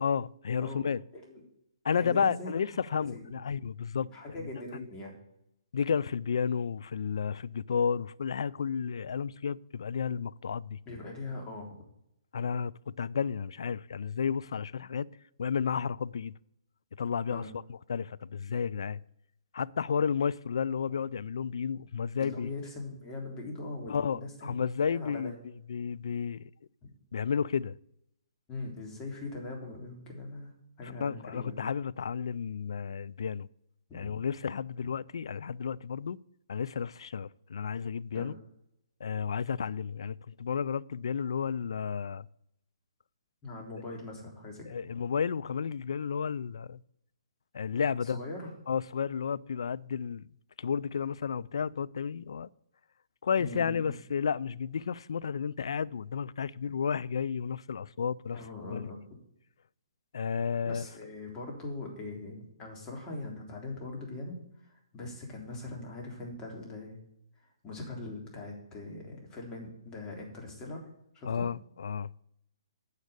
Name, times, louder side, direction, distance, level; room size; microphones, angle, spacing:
voice 1, 0.0-1.0 1.8-4.1 4.7-4.8 5.7-10.8 12.3-15.1 15.4-16.3 17.0-17.4 17.9-19.0 19.5-22.5 23.9-25.3 25.7-26.5 27.1-27.8 31.0-33.5 33.9-36.2 36.5-38.3 39.0-42.3 44.7-46.8 47.5-48.2 48.7-50.3 50.6-52.5 53.2-58.4 58.7-58.9 60.1-60.8 71.3-72.1, left 6 dB, 70° left, 0.4 m, -32 dB
voice 2, 2.0-2.5 3.0-3.4 4.1-5.1 10.8-11.8 17.3-17.5 22.2-24.5 24.9-25.3 26.8-26.9 28.5-30.5 30.8-31.5 33.9-34.2 38.1-38.3 43.4-44.8 48.0-48.5 53.4-53.9 58.3-59.0 60.6-67.0 67.6-70.8 71.1-71.5, left 2 dB, 20° left, 3.4 m, -41 dB
9.7 x 6.4 x 8.2 m
hypercardioid pair, 140°, 3 cm